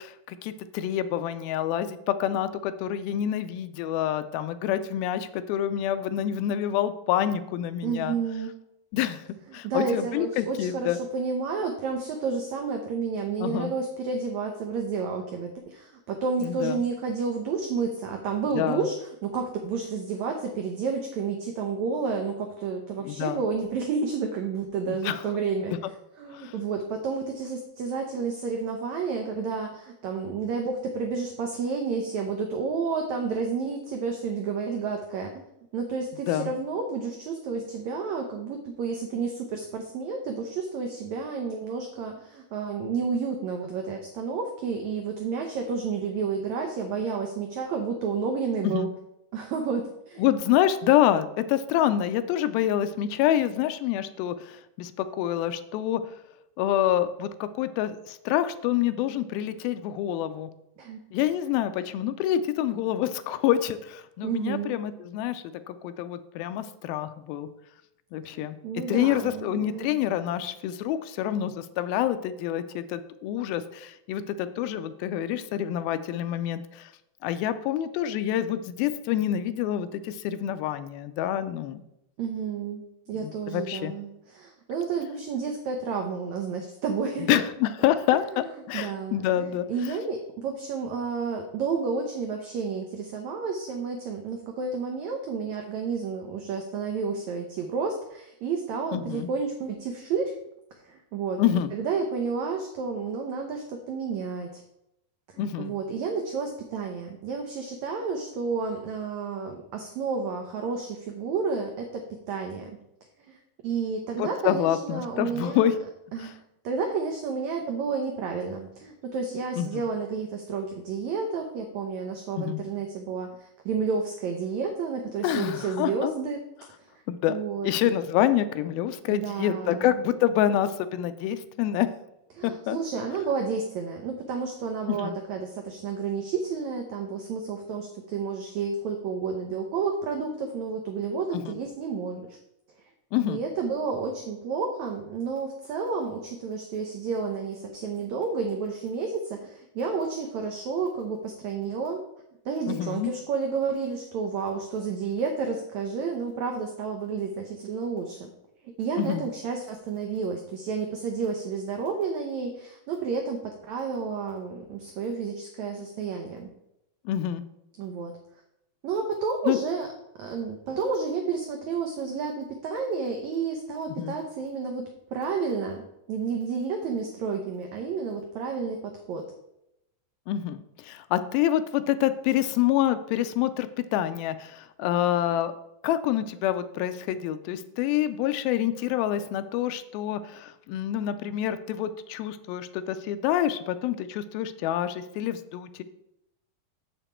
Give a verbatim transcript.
какие-то требования, лазить по канату, который я ненавидела, там играть в мяч, который у меня в нав навевал панику на меня. Мгм. А у Да, я тебя тебя были оч очень какие-то? хорошо понимаю. Вот прям все то же самое про меня. Мне не Ага. нравилось переодеваться в раздевалке в этой. Потом никто же Да, не ходил в душ мыться, а там был душ. да, Ну как ты будешь раздеваться перед девочками, идти там голая? Ну как-то это вообще да, было неприлично, как будто даже в то время. да, Вот, потом вот эти состязательные соревнования, когда там, не дай бог, ты пробежишь последние, все будут, о, там, дразнить тебя, что-нибудь говорить гадкое. Ну, то есть ты все да, равно будешь чувствовать себя, как будто бы, если ты не суперспортсмен, ты будешь чувствовать себя немножко а, неуютно вот в этой обстановке. И вот в мяч я тоже не любила играть, я боялась мяча, как будто он огненный мгм. был. Вот. Вот знаешь, да, это странно. Я тоже боялась меча, и знаешь, меня что беспокоило? Что, э, вот какой-то страх, что он мне должен прилететь в голову. Я не знаю почему, ну, прилетит он в голову, отскочит. Но у меня Мгм. прям это, знаешь, это какой-то вот прямо страх был вообще. И Ну да. тренер, зас о, не тренер, а наш физрук все равно заставлял это делать, и этот ужас. И вот это тоже, вот ты говоришь, соревновательный момент. А я помню тоже, я вот с детства ненавидела вот эти соревнования, да, ну, Мгм. Я м, тоже, вообще. да. Ну, это, в общем, детская травма у нас, значит, с тобой. Да. Да-да. И я, не- в общем, а, долго очень вообще не интересовалась всем этим, но в какой-то момент у меня организм уже остановился идти в рост и стал Мгм. потихонечку идти вширь. Вот. И Мгм. тогда я поняла, что, ну, надо что-то менять. Мгм. Вот, и я начала с питания. Я вообще считаю, что а, основа хорошей фигуры– это питание. И тогда, Вот согласна с конечно, у меня, тобой. тогда, конечно, у меня это было неправильно. Ну, то есть я Мгм. сидела на каких-то строгих диетах. Я помню, я нашла в Мгм. интернете была кремлевская диета, на которой сидели все звезды. Да. Вот, Еще и название "Кремлевская диета", да. как будто бы она особенно действенная. Слушай, она была действенная, ну, потому что она была Мгм. такая достаточно ограничительная. Там был смысл в том, что ты можешь есть сколько угодно белковых продуктов, но вот углеводов ты Мгм. есть не можешь. И Мгм. это было очень плохо, но в целом, учитывая, что я сидела на ней совсем недолго, не больше месяца, я очень хорошо как бы постройнела. Даже девчонки Мгм. в школе говорили, что вау, что за диета, расскажи. Ну, правда, стала выглядеть значительно лучше. И я на этом, к Мгм. счастью, остановилась. То есть я не посадила себе здоровье на ней, но при этом подправила свое физическое состояние. Мгм. Вот. Ну, а потом Ну, уже, э, потом уже я пересмотрела свой взгляд на питание и стала мгм. питаться именно вот правильно, не, не диетами строгими, а именно вот правильный подход. Мгм. А ты вот вот этот пересмо пересмотр питания, а, как он у тебя вот происходил? То есть ты больше ориентировалась на то, что, м, ну, например, ты вот чувствуешь, что-то съедаешь, и потом ты чувствуешь тяжесть или вздутие.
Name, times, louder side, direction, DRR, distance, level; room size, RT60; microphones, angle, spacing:
voice 1, 0.0-8.2 8.9-9.2 9.5-11.0 13.4-13.7 16.4-16.8 18.6-18.9 23.0-23.4 24.9-25.2 26.3-26.5 36.3-36.5 48.6-48.9 50.2-56.0 56.6-60.5 61.1-67.5 68.1-76.9 77.2-81.8 83.2-83.9 87.3-89.7 98.9-99.3 101.4-101.7 105.4-105.7 114.2-115.7 116.2-116.3 119.6-119.7 122.4-122.6 125.2-126.1 127.1-127.3 127.6-131.9 132.4-132.8 134.9-135.1 141.3-141.6 143.1-143.4 152.7-153.1 159.0-159.2 167.1-167.4 169.5-169.6 174.0-174.2 180.3-185.5 185.8-195.8, left 11 dB, 85° left, 11 dB, 2.3 m, -27 dB
voice 2, 7.8-8.5 9.5-25.7 26.2-48.9 49.3-50.3 60.8-61.0 64.2-64.8 68.2-70.1 82.2-82.8 83.1-87.4 88.3-100.4 100.8-101.4 101.7-104.6 105.3-112.7 113.2-115.7 116.1-116.4 116.6-126.4 126.8-127.0 127.3-127.9 129.1-130.0 132.4-142.4 143.3-152.0 152.4-158.3 158.6-166.5 167.8-168.2 168.8-169.9 170.2-179.3, right 5 dB, 90° right, 3 dB, 1.6 m, -31 dB
7.1 x 7.0 x 4.3 m, 0.83 s
omnidirectional pair, 4.3 m